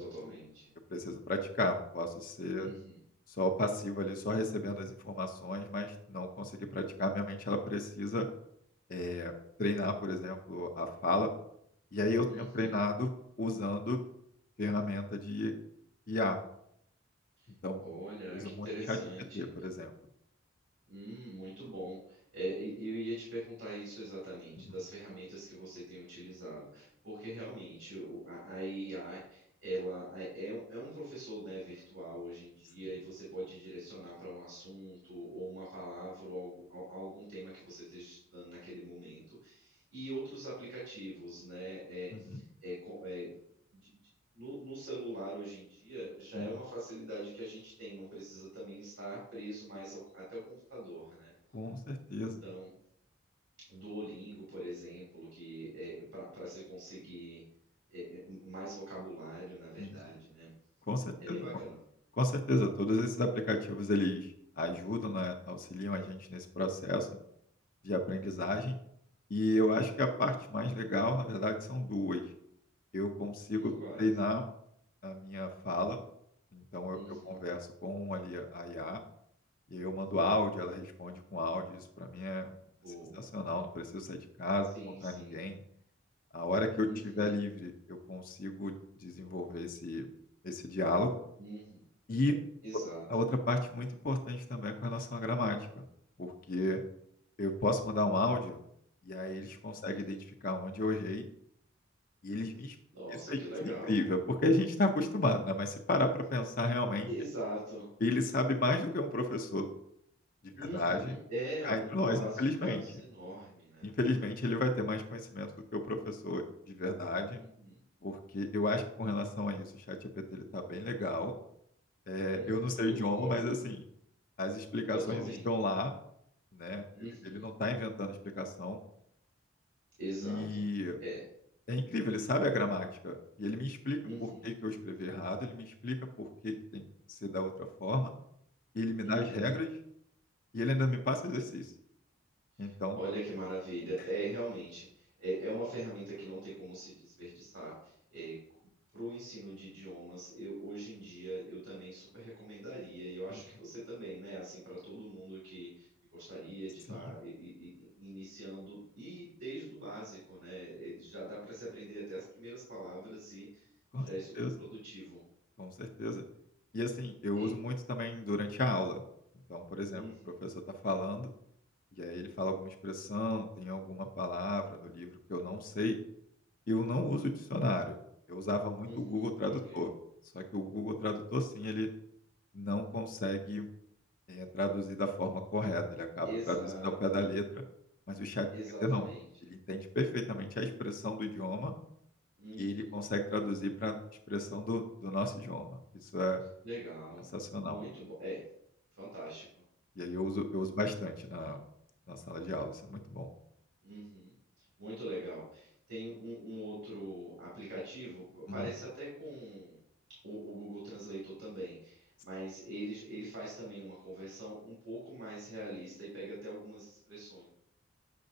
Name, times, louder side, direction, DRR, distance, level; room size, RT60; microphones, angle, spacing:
voice 1, 0.0-0.7 2.5-3.0 12.3-12.8 17.4-17.5 17.8-19.5 20.9-43.3 43.7-44.0 44.3-51.3 52.1-52.7 53.7-57.4 57.9-60.5 61.2-61.8 73.5-74.1 76.9-77.4 82.8-83.3 84.6-85.4 86.8-87.3 91.4-91.9 92.6-93.2 99.8-100.2 102.9-104.0 107.1-107.9 110.5-114.0 117.3-117.8 122.2-123.4 124.9-125.5 126.9-127.5 130.0-130.6 131.0-131.2 134.0-134.5 139.0-139.6 142.5-148.4 148.6-163.7 164.0-165.2 167.3-167.5 169.9-170.4 178.8-179.8 186.2-187.2 188.5-189.3 192.4-193.0 196.6-197.2 197.6-198.4 199.0-199.6 200.7-200.9 203.8-209.8 210.2-217.5, right 1 dB, 70° right, -6 dB, 2.4 m, -43 dB
voice 2, 0.9-2.7 3.4-8.3 8.9-9.3 9.6-11.3 11.9-13.1 13.4-14.0 14.6-15.5 16.1-16.4 17.6-17.8 18.3-19.0 19.3-19.9 42.3-42.4 46.4-46.5 51.5-52.4 59.8-60.0 60.9-61.4 62.2-67.1 67.8-68.7 69.3-72.2 72.9-73.7 74.0-74.4 75.0-76.0 76.5-77.0 77.3-79.0 79.7-82.5 83.1-84.7 85.0-85.6 86.3-88.7 89.0-90.1 90.4-91.2 92.1-92.3 93.1-95.8 96.2-96.8 97.4-98.6 99.0-101.3 102.2-102.8 103.3-107.1 108.0-109.7 110.4-111.2 111.6-112.8 113.8-117.4 118.0-121.3 122.1-123.8 124.4-126.0 126.5-126.8 127.2-128.8 130.2-131.0 131.7-134.0 134.4-137.5 137.8-138.1 138.7-139.7 140.5-141.7 142.6-143.0 156.9-157.0 163.9-164.1 164.4-164.5 165.6-166.2 166.7-169.0 169.5-170.0 170.4-170.5 170.8-171.3 172.0-176.0 176.7-178.0 178.3-179.9 180.3-181.9 182.5-183.7 184.3-186.6 186.8-187.6 188.1-188.5 188.8-189.0 189.4-191.7 192.6-194.0 194.3-196.4 197.3-197.8 200.0-201.6 202.1-203.3 208.6-208.7, left 1 dB, 45° left, 4 dB, 0.6 m, -33 dB
7.6 x 5.7 x 2.7 m, 0.72 s
head